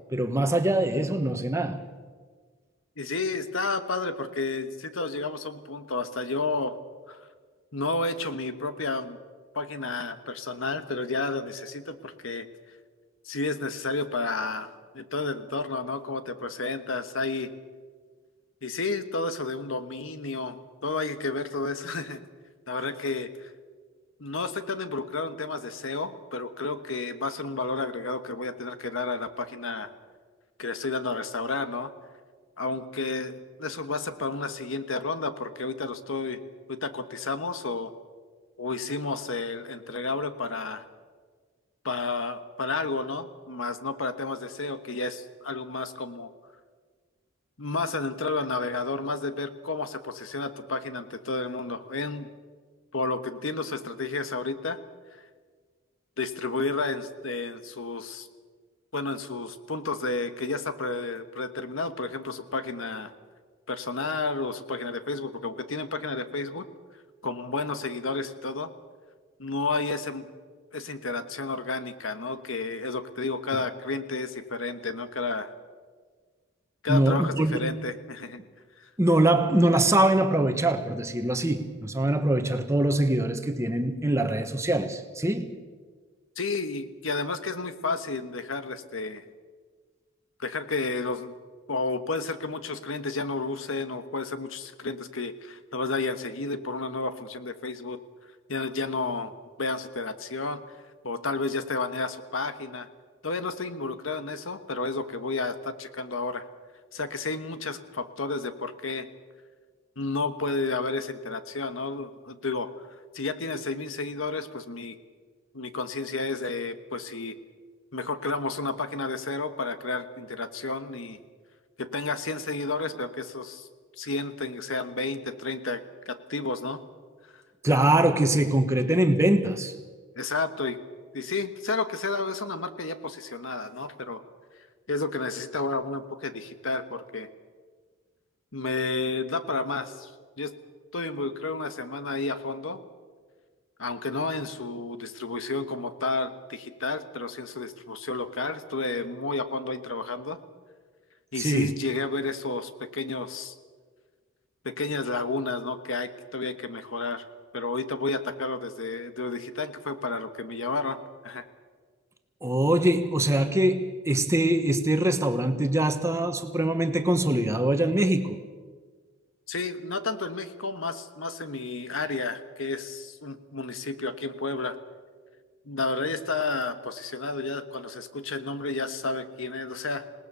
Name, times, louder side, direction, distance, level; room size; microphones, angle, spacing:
voice 1, 0.1-1.8 76.9-77.9 79.0-85.6 127.6-129.7 151.4-151.7 162.4-168.4, right 1 dB, 15° right, 1.2 m, -23 dB
voice 2, 3.0-6.7 7.1-7.2 7.7-9.2 9.5-12.5 13.2-17.5 18.6-22.2 22.7-23.5 24.2-29.9 30.6-31.9 32.6-36.4 36.7-37.9 38.6-40.8 41.8-46.3 47.6-52.3 52.9-54.8 56.2-58.3 58.9-63.1 63.7-66.7 67.2-68.7 69.4-70.3 70.7-75.5 76.8-78.4 78.8-78.9 86.4-89.2 90.4-91.3 91.7-98.0 98.5-100.6 101.0-102.9 103.2-106.4 106.9-109.1 110.0-112.9 113.1-115.0 115.5-117.4 117.9-121.2 121.8-123.7 124.0-126.8 127.3-127.4 130.2-130.8 131.1-134.2 134.9-137.3 138.5-140.1 140.4-140.5 140.9-142.8 143.8-150.4 151.3-153.5 154.6-157.2 157.5-161.5 169.5-174.8 175.6-180.0, left 3 dB, 85° left, 1.3 m, -31 dB
27.0 x 18.5 x 6.8 m
head